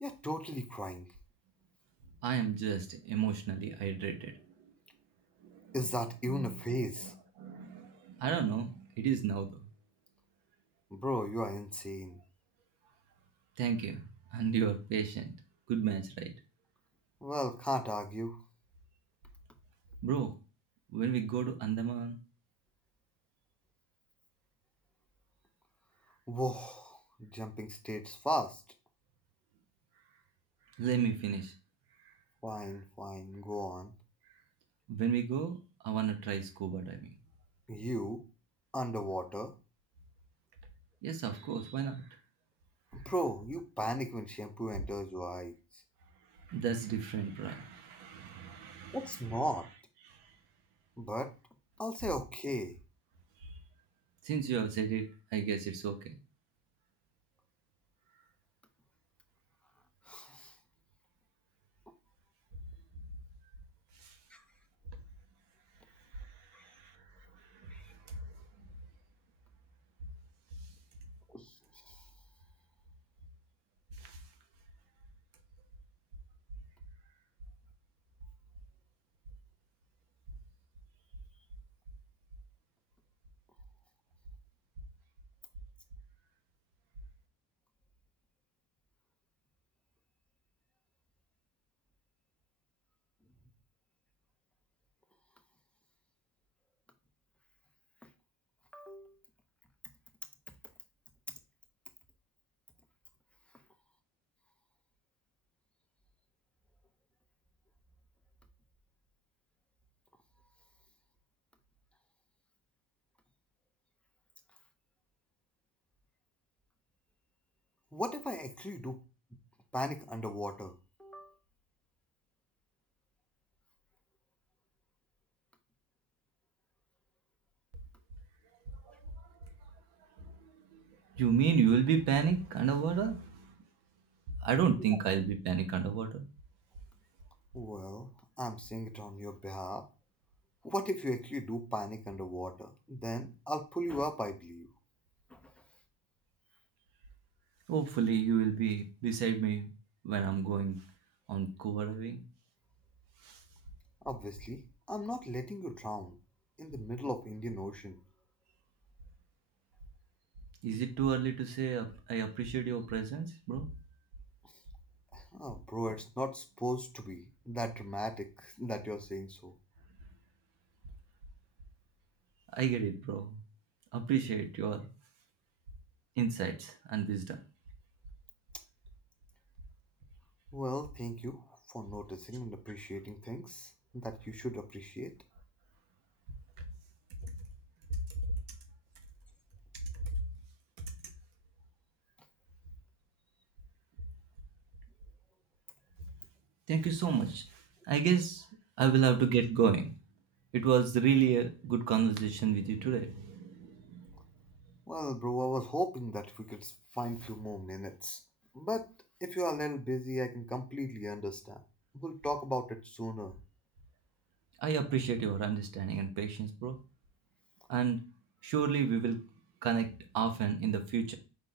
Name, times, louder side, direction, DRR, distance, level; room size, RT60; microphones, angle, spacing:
voice 1, 0.0-1.1 5.7-7.1 10.9-12.2 17.2-18.4 26.3-28.6 32.4-33.9 37.7-38.2 38.7-39.5 42.9-45.8 48.9-49.7 51.0-51.3 51.8-52.8 60.1-60.6 64.3-64.4 66.5-66.6 67.7-67.8 71.3-71.6 71.9-72.0 98.7-99.1 117.9-119.0 119.7-120.7 121.0-121.3 137.5-138.1 138.4-139.8 140.6-144.7 145.3-145.5 154.0-154.6 154.9-156.1 156.6-158.0 165.1-169.5 180.5-185.1 204.9-208.2 208.5-208.9 209.2-211.6 211.9-213.3, equal, 5° left, 5 dB, 0.3 m, -37 dB
voice 2, 2.2-4.4 5.4-5.8 6.3-6.6 7.0-7.1 7.4-9.5 13.6-15.3 15.7-16.3 20.0-20.3 20.9-22.2 30.8-31.5 34.9-35.6 35.8-37.1 41.0-42.0 46.5-49.0 54.2-56.2 64.0-64.1 68.1-68.2 74.0-74.2 128.8-129.0 130.2-130.8 131.1-133.5 134.3-136.2 147.7-149.7 150.0-150.8 151.3-152.2 153.2-153.4 160.6-163.7 172.5-173.4 173.9-174.9 176.2-177.4 196.7-198.5 198.8-199.9 200.5-204.0 214.6-216.8 217.7-218.0 218.4-219.2 219.6-221.1, right 8 dB, 75° right, 7 dB, 1.0 m, -31 dB
5.2 x 4.0 x 2.5 m, 0.30 s
cardioid pair, 145°, 40 cm